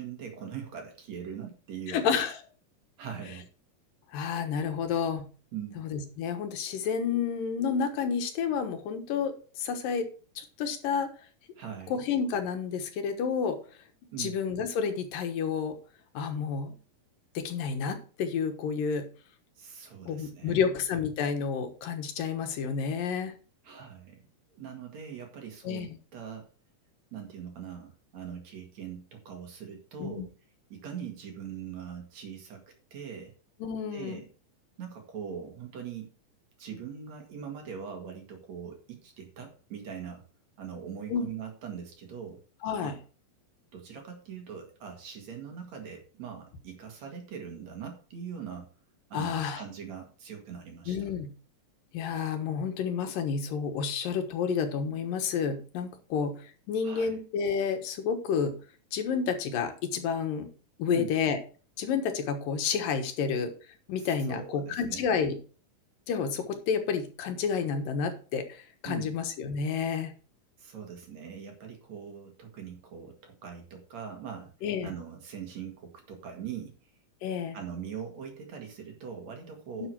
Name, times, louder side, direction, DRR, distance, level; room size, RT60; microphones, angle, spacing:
voice 1, 0.0-2.1 3.0-3.5 5.5-5.8 11.6-12.1 14.1-14.4 19.6-20.8 23.6-24.2 24.5-26.5 27.1-30.3 30.7-32.6 32.9-33.3 33.9-34.3 34.8-36.1 36.6-40.2 40.6-42.4 42.8-42.9 43.7-48.7 49.1-51.1 56.8-57.2 60.9-61.1 64.0-65.2 68.9-69.2 70.6-74.5 74.8-76.8 77.5-79.9, right 7 dB, 55° right, 3 dB, 3.0 m, -41 dB
voice 2, 1.9-2.4 4.1-5.3 5.8-9.3 9.6-10.1 10.4-11.1 11.9-13.6 14.2-15.8 16.1-16.8 17.3-19.1 20.1-23.3 25.6-26.0 30.0-30.3 33.6-34.2 41.1-41.3 42.6-42.9 49.1-49.6 50.9-51.3 51.9-56.4 56.7-58.5 58.9-60.5 60.8-61.4 61.8-63.5 63.9-65.4 66.1-70.1 74.6-74.9 77.2-77.6 79.8-79.9, left 6 dB, 85° left, 6 dB, 3.0 m, -30 dB
11.0 x 6.3 x 4.6 m, 0.38 s
omnidirectional pair, 3.9 m